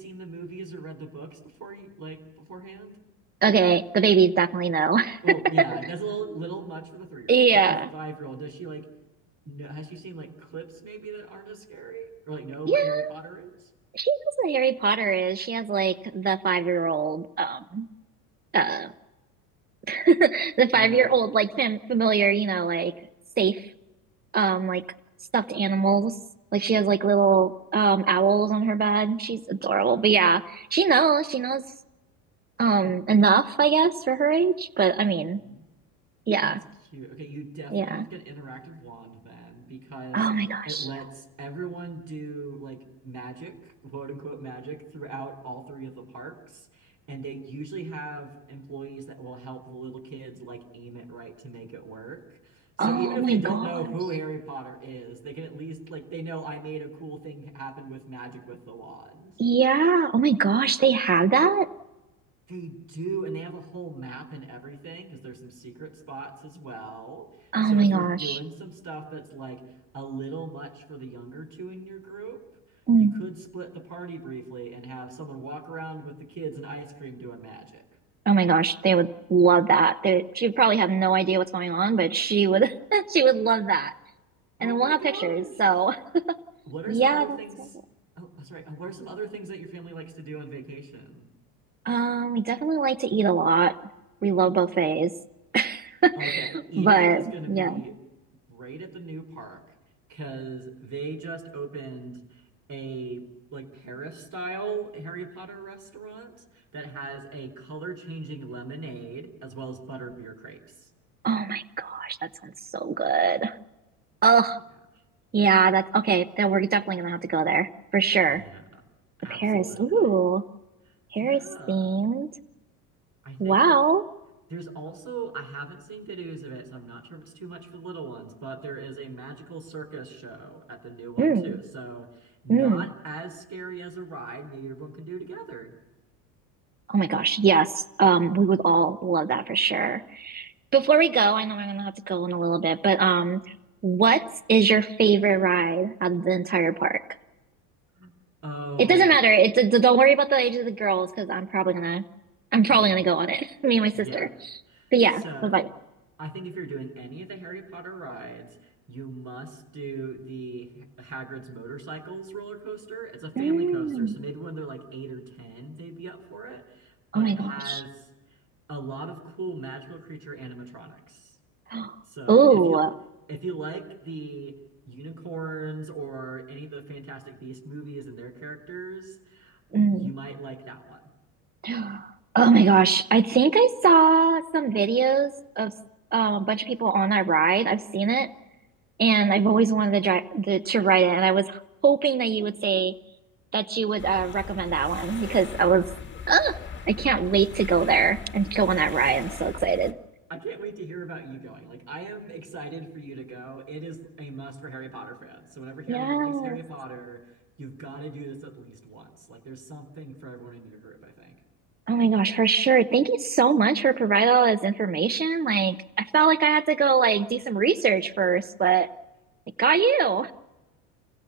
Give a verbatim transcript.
seen the movies or read the books before you like beforehand? Okay, the babies definitely know. Oh, yeah, that's a little, little much for the three-year-old. Yeah. The five-year-old, does she like? No, has she seen like clips maybe that aren't as scary, or like know yeah. what Harry Potter is? She knows what Harry Potter is. She has like the five-year-old, um, uh, the five-year-old like fam- familiar, you know, like safe, um, like stuffed animals. Like she has like little um owls on her bed. She's adorable. But yeah, she knows. She knows um enough, I guess, for her age. But I mean, yeah. That's cute. Okay, you definitely yeah. have to get an interactive wand then, because oh my gosh. It lets everyone do like magic, quote unquote magic, throughout all three of the parks. And they usually have employees that will help the little kids like aim it right to make it work. So oh even if they don't gosh. know who Harry Potter is, they can at least like they know I made a cool thing happen with magic with the wand. Yeah. Oh my gosh, they have that? They do, and they have a whole map and everything, because there's some secret spots as well. Oh so my if gosh. You're doing some stuff that's like a little much for the younger two in your group, mm. you could split the party briefly and have someone walk around with the kids and ice cream doing magic. Oh my gosh, they would love that. They, she would probably have no idea what's going on, but she would she would love that. And then we'll have pictures, so what are some yeah, other things oh, that's right. What are some other things that your family likes to do on vacation? Um, we definitely like to eat a lot. We love buffets. Okay. But is gonna yeah. be great at the new park, because they just opened a like Paris style Harry Potter restaurant that has a color-changing lemonade as well as butterbeer crepes. Oh my gosh, that sounds so good. Oh, yeah, that's okay. Then we're definitely gonna have to go there for sure. Yeah, the Paris, ooh, Paris yeah. themed. Wow. There's also, I haven't seen videos of it, so I'm not sure if it's too much for little ones, but there is a magical circus show at the new one mm. too. So mm. not as scary as a ride, maybe everyone can do together. Oh my gosh, yes. Um, we would all love that for sure. Before we go, I know I'm gonna have to go in a little bit, but um, what is your favorite ride out of the entire park? Oh. It doesn't matter. It, don't worry about the age of the girls, because I'm probably gonna, I'm probably gonna go on it. Me and my sister. Yeah. But yeah, so, bye. I think if you're doing any of the Harry Potter rides, you must do the Hagrid's Motorcycles roller coaster. It's a family mm. coaster, so maybe when they're like eight or ten, they'd be up for it. Oh my gosh. It has a lot of cool magical creature animatronics. So Ooh. If, you, if you like the unicorns or any of the Fantastic Beasts movies and their characters, mm. you might like that one. Oh my gosh. I think I saw some videos of um, a bunch of people on that ride. I've seen it. And I've always wanted to, drive, to, to ride it. And I was hoping that you would say that you would uh, recommend that one, because I was, uh, I can't wait to go there and go on that ride. I'm so excited. I can't wait to hear about you going. Like, I am excited for you to go. It is a must for Harry Potter fans. So whenever you likes Harry Potter, you've got to do this at least once. Like, there's something for everyone in your group, I think. Oh my gosh, for sure. Thank you so much for providing all this information. Like, I felt like I had to go like do some research first, but I got you.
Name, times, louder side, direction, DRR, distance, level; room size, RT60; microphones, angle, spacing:
voice 1, 0.0-3.0 5.2-8.9 9.4-13.7 20.7-21.2 35.2-35.7 36.4-36.5 36.9-40.3 40.7-59.3 62.5-69.6 69.9-72.4 73.0-77.8 84.6-85.6 86.7-87.6 88.2-91.3 96.2-97.9 98.5-99.6 100.1-102.4 102.7-103.2 103.5-110.9 118.3-118.8 119.2-120.2 121.2-122.1 123.2-123.7 124.5-135.8 148.0-148.1 148.4-149.2 152.7-153.0 153.9-154.3 154.7-154.9 155.2-155.6 156.2-168.1 168.7-171.3 172.1-172.8 173.3-174.6 174.9-179.6 179.9-181.0 198.8-199.0 200.3-207.2 207.6-211.4, right 4 dB, 40° right, 9 dB, 4.3 m, -38 dB
voice 2, 3.4-5.2 7.3-7.9 12.7-13.1 13.9-17.9 18.5-18.9 19.9-22.9 23.4-23.6 24.3-24.8 25.3-26.1 26.5-31.6 32.6-35.4 36.3-36.6 37.7-38.0 40.1-40.9 52.8-53.7 59.4-61.7 67.5-68.4 72.9-73.1 78.3-83.9 84.6-86.2 86.9-87.4 91.8-93.7 94.2-95.1 95.5-96.5 96.8-97.8 111.2-113.6 114.2-114.6 115.3-118.4 119.3-120.4 121.1-121.4 121.7-122.3 123.4-124.0 131.2-131.6 132.5-132.8 136.9-143.4 143.8-144.2 144.5-147.0 148.8-152.0 152.5-154.3 154.9-155.7 163.4-164.2 167.1-167.8 171.7-171.9 172.3-172.9 179.7-180.1 181.6-185.7 186.1-188.3 189.0-192.9 193.5-195.9 196.3-196.5 196.9-199.9 205.9-206.6 211.9-218.9 219.6-220.3, right 6 dB, 20° right, 16 dB, 0.9 m, -22 dB
sound 1, 194.0-199.9, left 6 dB, 25° left, 1.9 m, -39 dB
28.5 x 16.0 x 7.0 m, 1.0 s
hypercardioid pair, 90°, 48 cm